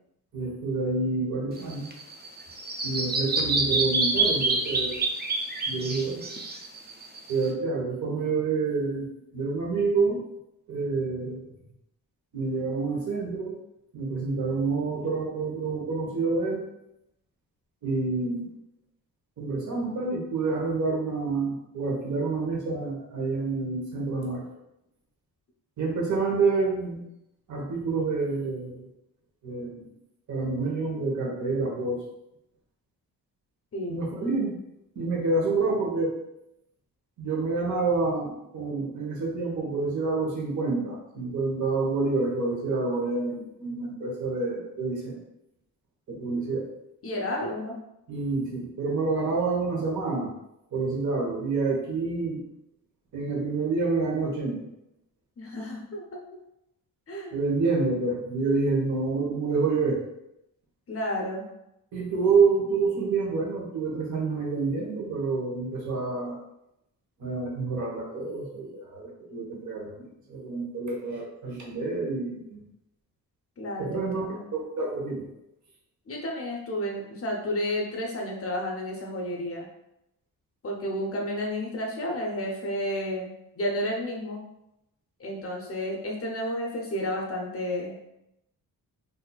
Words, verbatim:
lettura di Guardiani. Io adesso mi devo montare perché claro, por medio de, de un amigo eh, me llevaron al centro, me presentaron otro, otro conocido de él y conversamos tal, y pude arrendar una o alquilar una mesa allá en el centro de Marca. Y empecé a vender artículos de, de para mujeres, de cartera, bolsa. Y me fue bien. Y me quedé asombrado porque yo me ganaba con, en ese tiempo, por decir algo, cincuenta bolívares, por decir algo, en una empresa de, de diseño, de publicidad. ¿Y era algo, no? Y sí, pero me lo ganaba en una semana, por decir algo. Y aquí, en el primer día me gané ochenta. Vendiendo, pues. Y yo dije, no, ¿cómo dejo yo esto? Claro. Y tuvo, tuvo su tiempo, bueno, tuve tres años ahí vendiendo, pero empezó a, a mejorar la cosa, y ya tuve que entregar la mesa, como poder alquiler y... Claro. Yo también estuve, o sea, duré tres años trabajando en esa joyería, porque hubo un cambio de administración, el jefe ya no era el mismo, entonces este nuevo jefe sí era bastante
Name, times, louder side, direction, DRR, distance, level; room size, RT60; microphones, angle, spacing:
voice 1, 0.3-1.9 2.8-5.0 5.7-6.3 7.3-10.2 10.7-11.5 12.3-13.6 13.9-16.6 17.8-18.5 19.4-24.4 25.8-27.0 27.5-28.9 29.4-29.9 30.3-32.0 33.9-34.6 34.9-36.2 37.2-45.2 46.1-46.7 48.1-50.3 50.7-52.4 53.1-54.6 57.3-60.0 61.9-66.4 67.2-72.6 73.8-75.3, right 3 dB, 50° right, -2 dB, 1.0 m, -28 dB
Bird vocalization bird call bird song, 1.6-7.5, right 3 dB, 25° right, 0.4 m, -27 dB
voice 2, 33.7-34.0 47.0-47.8 55.4-56.0 57.1-57.3 60.9-61.4 73.6-74.5 76.1-79.7 80.6-84.4 85.2-88.0, left 1 dB, 40° left, 0 dB, 0.7 m, -31 dB
4.0 x 2.6 x 2.3 m, 0.84 s
cardioid pair, 120°, 37 cm